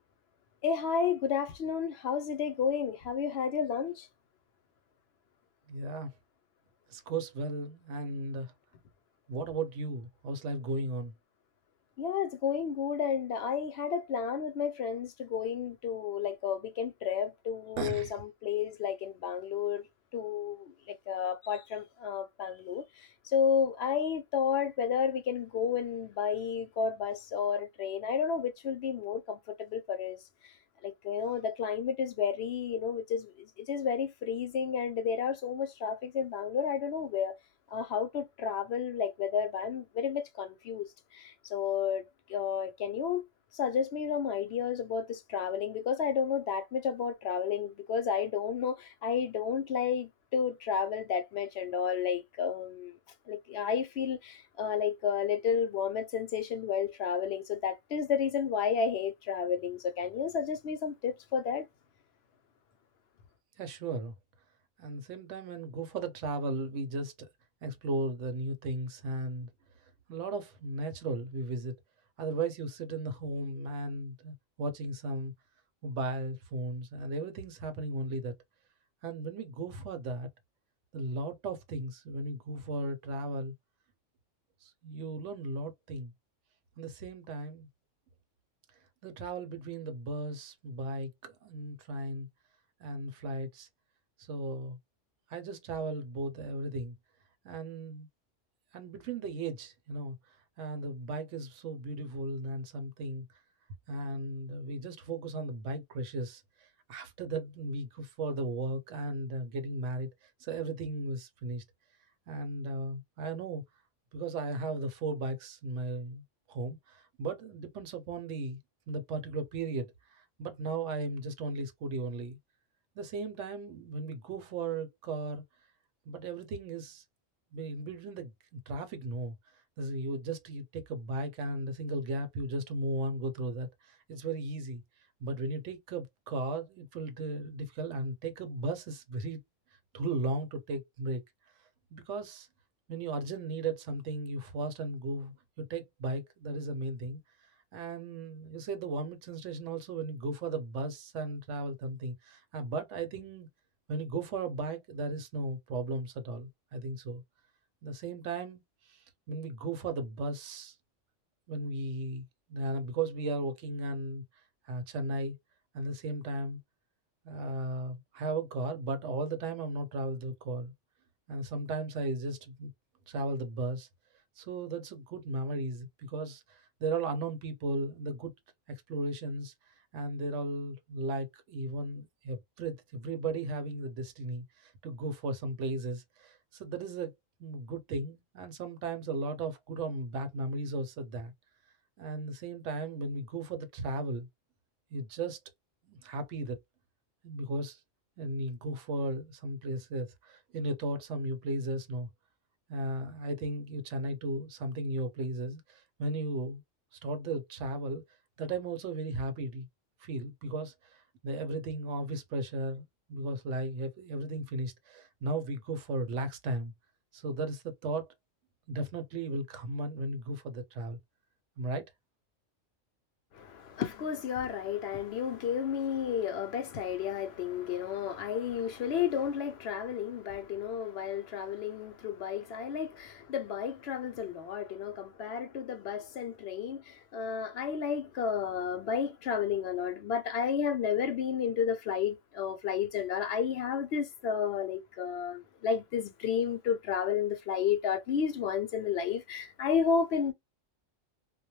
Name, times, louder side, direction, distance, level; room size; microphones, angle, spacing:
voice 1, 0.6-4.1 12.0-19.8 20.1-22.8 23.3-30.2 30.8-37.4 37.7-40.9 41.1-43.2 43.5-52.9 53.3-61.7 223.3-250.3, left 7 dB, 65° left, 0.7 m, -31 dB
voice 2, 5.7-6.1 6.9-8.5 9.3-11.1 17.8-18.1 63.6-64.1 64.8-67.3 67.6-69.5 70.1-71.7 72.2-75.3 75.8-78.3 79.0-80.3 80.9-83.5 84.6-86.1 86.8-87.7 89.0-92.3 92.8-93.7 94.3-94.8 95.3-97.0 97.4-98.1 98.7-100.2 100.6-103.3 103.9-106.4 106.9-110.1 110.4-111.6 112.3-113.6 114.1-116.2 116.5-118.6 118.9-122.4 123.0-125.4 126.1-127.0 127.5-129.4 129.8-134.8 135.2-139.4 139.9-141.2 141.9-142.5 142.9-147.2 147.7-153.5 153.9-157.2 157.8-158.6 158.9-160.7 161.5-164.2 164.7-165.4 165.7-166.6 167.2-170.7 171.3-172.7 173.1-173.9 174.4-178.3 178.7-179.5 179.9-187.1 187.4-191.3 192.0-194.3 194.9-195.4 195.8-196.6 197.2-197.8 198.2-202.1 202.7-206.6 207.0-208.0 208.4-209.7 210.0-216.7 217.1-218.1 218.7-221.0 221.6-221.8, right 2 dB, 75° right, 1.0 m, -36 dB
2.2 x 2.1 x 2.8 m
omnidirectional pair, 1.3 m